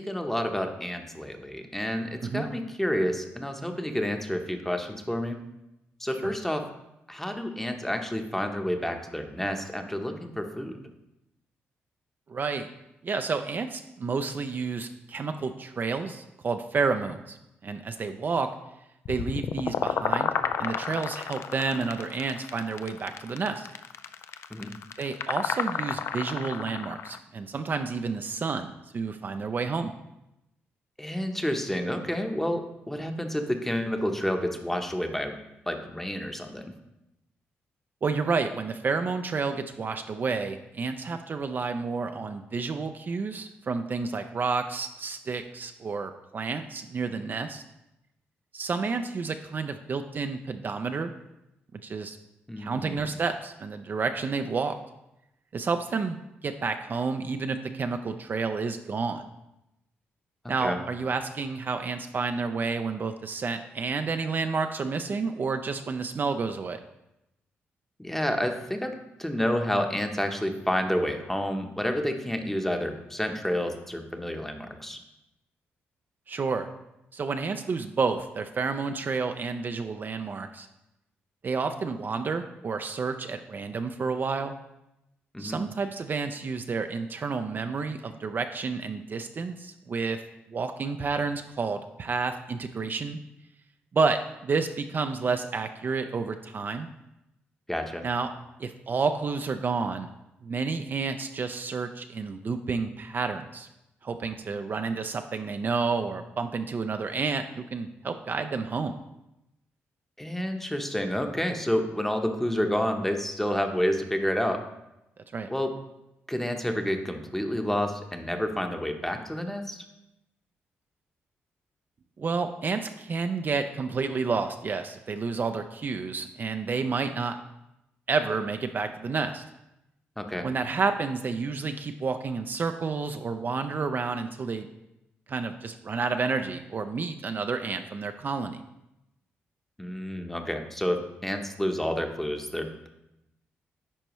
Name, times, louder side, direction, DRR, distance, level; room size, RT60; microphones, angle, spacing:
voice 1, 0.0-5.4 6.0-6.7 7.1-10.7 24.5-24.7 31.0-35.3 35.7-36.7 52.5-53.1 60.6-60.8 68.0-75.0 85.3-85.6 97.7-98.0 110.2-114.6 115.5-115.7 116.3-119.8 130.2-130.5 139.8-142.9, equal, 5° left, 5 dB, 0.9 m, -29 dB
voice 2, 12.3-12.7 13.0-17.4 17.6-18.5 19.1-20.3 20.6-23.7 25.0-29.9 38.0-47.6 48.5-51.1 51.7-52.2 52.6-54.7 55.5-56.2 56.4-59.2 60.5-66.8 76.3-76.7 77.1-80.7 81.4-84.6 85.4-90.2 90.5-93.2 93.9-96.9 98.0-98.3 98.6-100.1 100.4-103.7 104.0-109.0 115.3-115.5 122.2-127.4 128.1-129.4 130.4-134.7 135.3-138.6, right 4 dB, 45° right, 7 dB, 0.4 m, -30 dB
sound 1, 19.1-27.2, left 7 dB, 65° left, 0.3 m, -31 dB
10.0 x 4.4 x 3.1 m, 0.90 s
cardioid pair, 70°, 5 cm